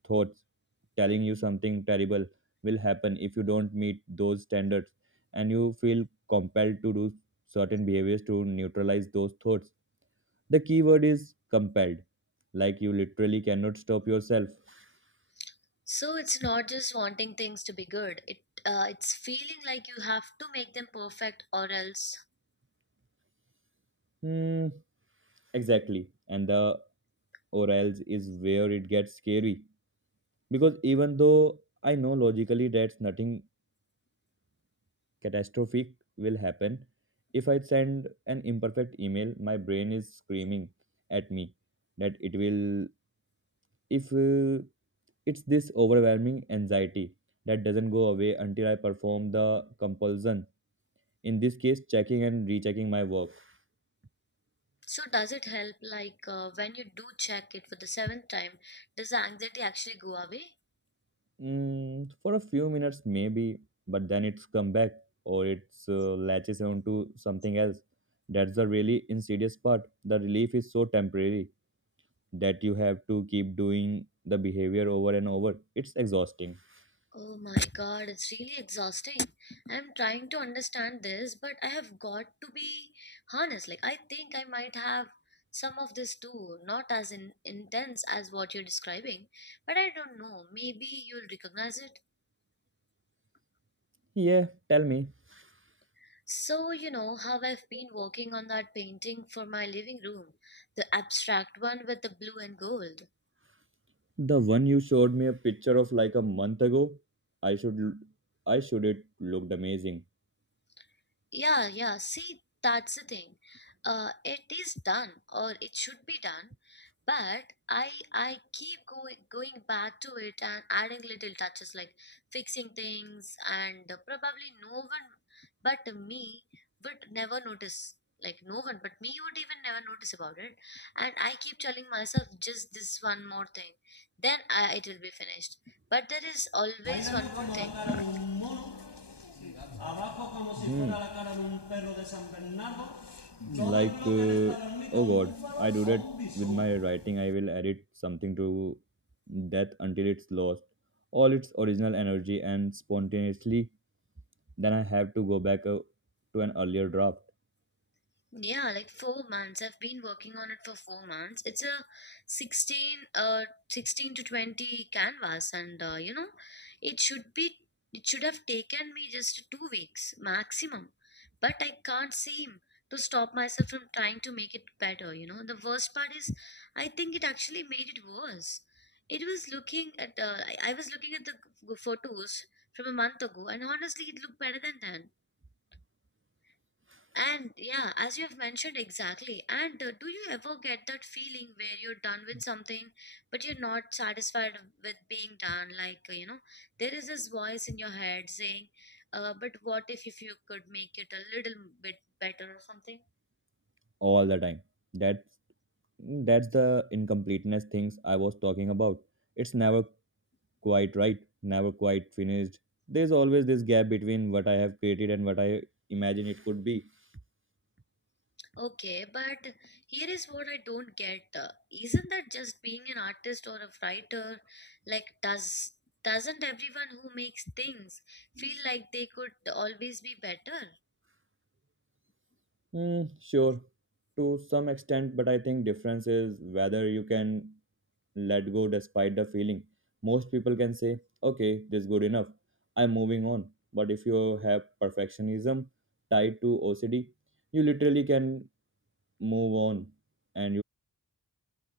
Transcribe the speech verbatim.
thoughts telling you something terrible will happen if you don't meet those standards, and you feel compelled to do certain behaviors to neutralize those thoughts. The key word is compelled, like you literally cannot stop yourself. So it's not just wanting things to be good. It uh, it's feeling like you have to make them perfect or else. Hmm, exactly. And the or else is where it gets scary. Because even though I know logically that's nothing catastrophic will happen, if I send an imperfect email, my brain is screaming at me that it will, if uh, it's this overwhelming anxiety that doesn't go away until I perform the compulsion. In this case, checking and rechecking my work. So does it help like uh, when you do check it for the seventh time, does the anxiety actually go away? Mm, for a few minutes, maybe, but then it's come back or it's uh, latches onto something else. That's the really insidious part. The relief is so temporary that you have to keep doing the behavior over and over. It's exhausting. Oh my god, it's really exhausting. I'm trying to understand this, but I have got to be honest. Like, I think I might have some of this too, not as in, intense as what you're describing, but I don't know. Maybe you'll recognize it. Yeah, tell me. So, you know how I've been working on that painting for my living room, the abstract one with the blue and gold. The one you showed me a picture of like a month ago. I should, I should. It looked amazing. Yeah, yeah. See, that's the thing. Uh, it is done, or it should be done, but I I keep going going back to it and adding little touches like fixing things, and uh, probably no one but me would never notice. Like no one but me would even never notice about it, and I keep telling myself just this one more thing, then I, it will be finished. But there is always one Bailando more como, thing. como un mono, abajo como si fuera la cara de un perro de San Bernardo. Todo el Like, mundo quiere uh, estar al oh mito god, búfalo, I do that zombie, with my zombie. writing. I will edit something to death until it's lost all its original energy and spontaneously. Then I have to go back uh, to an earlier draft. Yeah, like four months. I've been working on it for four months. It's a sixteen, uh, sixteen to twenty canvas, and uh, you know, it should be, it should have taken me just two weeks maximum. But I can't seem to stop myself from trying to make it better. You know, the worst part is, I think it actually made it worse. It was looking at, uh, I I was looking at the g- photos from a month ago, and honestly, it looked better than then. And yeah, as you have mentioned exactly. And uh, do you ever get that feeling where you're done with something, but you're not satisfied with being done? Like, uh, you know, there is this voice in your head saying, uh, but what if, if you could make it a little bit better or something? All the time. That's that's the incompleteness things I was talking about. It's never quite right, never quite finished. There's always this gap between what I have created and what I imagine it could be. Okay, but here is what I don't get. Uh, isn't that just being an artist or a writer? Like, does doesn't everyone who makes things feel like they could always be better? Hmm, sure, to some extent, but I think difference is whether you can let go despite the feeling. Most people can say, "Okay, this is good enough. I'm moving on." But if you have perfectionism tied to O C D, you literally can move on, and you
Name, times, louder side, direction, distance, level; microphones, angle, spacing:
voice 1, 1.0-2.3 2.6-4.9 5.3-7.2 7.5-9.7 10.5-12.0 12.5-14.6 24.2-24.8 25.5-26.8 27.5-29.6 30.5-31.6 31.8-33.4 35.2-35.9 36.2-36.8 37.3-40.7 41.1-41.5 42.0-42.9 43.9-44.7 45.3-47.1 47.5-50.4 51.2-53.4 61.4-63.6 63.9-65.6 65.9-67.8 68.3-71.5 72.3-76.6 94.2-95.1 104.2-107.0 107.4-108.0 108.5-110.0 140.7-141.0 143.6-144.6 144.9-146.0 146.3-148.8 149.3-150.6 151.1-153.7 154.6-155.8 156.3-157.2 204.0-204.6 204.9-205.2 206.0-209.0 209.4-209.9 210.6-212.5 212.9-216.8 232.7-233.6 234.2-237.5 238.2-239.6 240.0-242.3 242.8-245.7 246.1-247.1 247.5-248.4 249.2-249.9 250.4-250.6, right 2 dB, 30° right, 1.8 m, -28 dB
voice 2, 15.9-18.4 18.6-22.2 54.9-60.5 77.1-85.2 85.5-92.0 96.0-103.1 110.8-110.9 111.3-127.9 128.2-135.6 135.9-138.0 158.3-167.6 167.9-172.6 172.9-182.5 182.7-185.1 187.1-203.0 218.4-225.7 226.0-230.8, left 1 dB, 25° left, 3.8 m, -35 dB
sound 1, 136.8-147.3, left 4 dB, 85° left, 4.3 m, -37 dB
wide cardioid pair, 50°, 40 cm